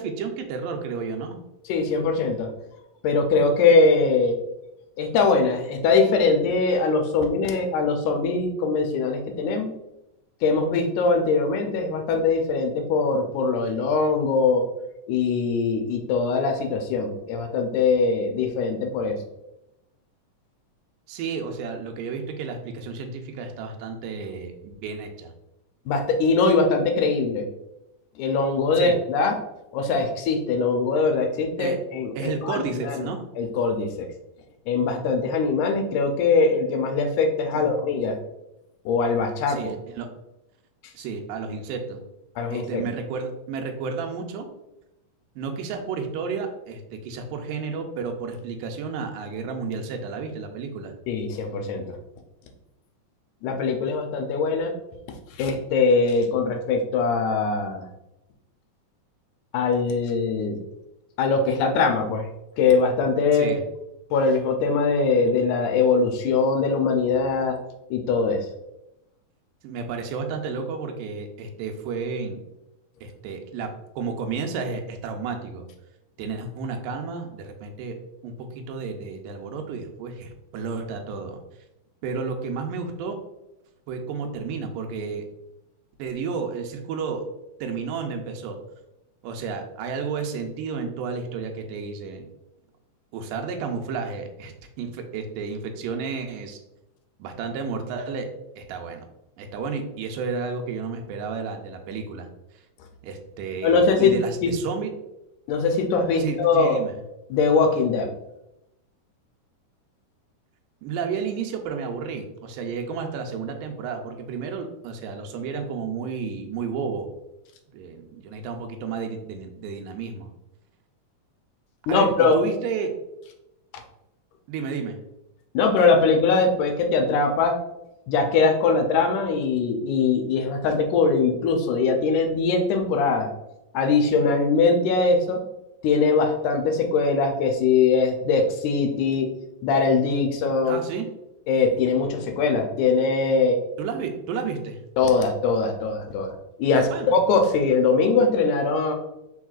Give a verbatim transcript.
ficción que terror, creo yo, ¿no? Sí, cien por ciento. Pero creo que está buena, está diferente a los zombies, a los zombies convencionales que tenemos, que hemos visto anteriormente. Es bastante diferente por, por lo del hongo y, y toda la situación. Es bastante diferente por eso. Sí, o sea, lo que yo he visto es que la explicación científica está bastante bien hecha. Bast- y no, y bastante creíble. El hongo de Sí, verdad, o sea, existe, el hongo de verdad existe eh, en, es en el los Cordyceps, animales, ¿no? el Cordyceps. En bastantes animales, creo que el que más le afecta es a la hormiga o al Sí, bachaco, en lo- sí, a los insectos. a los Este, me insectos. recuerda, me recuerda mucho, no quizás por historia, este, quizás por género, pero por explicación a, a Guerra Mundial Z. ¿La viste, la película? Sí, cien por ciento. La película es bastante buena, este, con respecto a, al, a lo que es la trama, pues, que Sí. bastante por el mismo tema de, de la evolución de la humanidad y todo eso. Me pareció bastante loco porque este fue, este, la, como comienza es, es traumático. Tienes una calma, de repente un poquito de, de, de alboroto y después explota todo. Pero lo que más me gustó fue cómo termina, porque te dio, el círculo terminó donde empezó. O sea, hay algo de sentido en toda la historia que te dice. Usar de camuflaje este, infe- este, infecciones bastante mortales está bueno. Está bueno y, y eso era algo que yo no me esperaba de la, de la película. No no Este, sé y de si, las de si- zombies, no sé si tú has sí, sí, visto dime. The Walking Dead. La vi al inicio, pero me aburrí. O sea, llegué como hasta la segunda temporada, porque primero, o sea, los zombies eran como muy, muy bobos. Eh, yo necesitaba un poquito más de, de- de dinamismo. A No, ver, ¿y tú pero, viste? Dime, dime. no, pero la película después que te atrapa, ya quedas con la trama y, y- y es bastante cool. Incluso ya tiene diez temporadas. Adicionalmente a eso, tiene bastantes secuelas, que si es Dead City, Daryl Ah, Dixon, sí. eh, tiene muchas secuelas, tiene ¿Tú las vi- tú las viste? todas, todas, todas, todas. Y ¿Y hace bueno? poco, sí, el domingo estrenaron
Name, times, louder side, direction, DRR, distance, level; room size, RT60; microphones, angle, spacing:
voice 1, 0.0-1.4 21.1-25.3 28.8-29.0 31.6-31.8 32.2-33.2 37.5-37.8 39.6-40.1 40.9-42.0 42.5-44.5 45.4-50.9 63.3-63.6 69.6-72.4 73.0-75.7 76.2-78.0 78.2-81.4 82.0-83.2 83.9-85.2 86.0-87.3 87.6-88.6 89.2-92.3 93.1-96.6 97.2-98.3 98.6-99.1 99.4-102.3 103.0-104.9 106.2-106.9 110.8-117.1 117.7-120.3 121.9-122.9 124.5-125.0 140.7-141.1 143.8-144.8 146.7-147.2, right 5 dB, 85° right, 4 dB, 2.3 m, -31 dB
voice 2, 1.7-2.5 3.0-4.4 5.0-9.7 10.4-14.6 15.1-19.2 25.9-27.4 28.2-29.4 29.7-33.1 33.4-34.1 34.7-38.2 38.9-39.6 42.4-42.8 51.1-51.8 53.4-54.7 55.4-57.8 59.5-60.6 61.2-62.3 62.6-63.5 64.1-67.6 67.9-68.5 103.6-104.2 104.4-104.5 105.5-106.8 107.3-108.1 121.9-122.4 123.7-123.8 125.5-127.6 128.1-133.3 133.7-135.4 135.8-139.3 139.6-140.8 141.5-143.6 145.0-146.3 146.6-148.9, left 4 dB, 80° left, 4 dB, 1.9 m, -21 dB
4.6 x 4.4 x 2.4 m, 0.91 s
omnidirectional pair, 3.8 m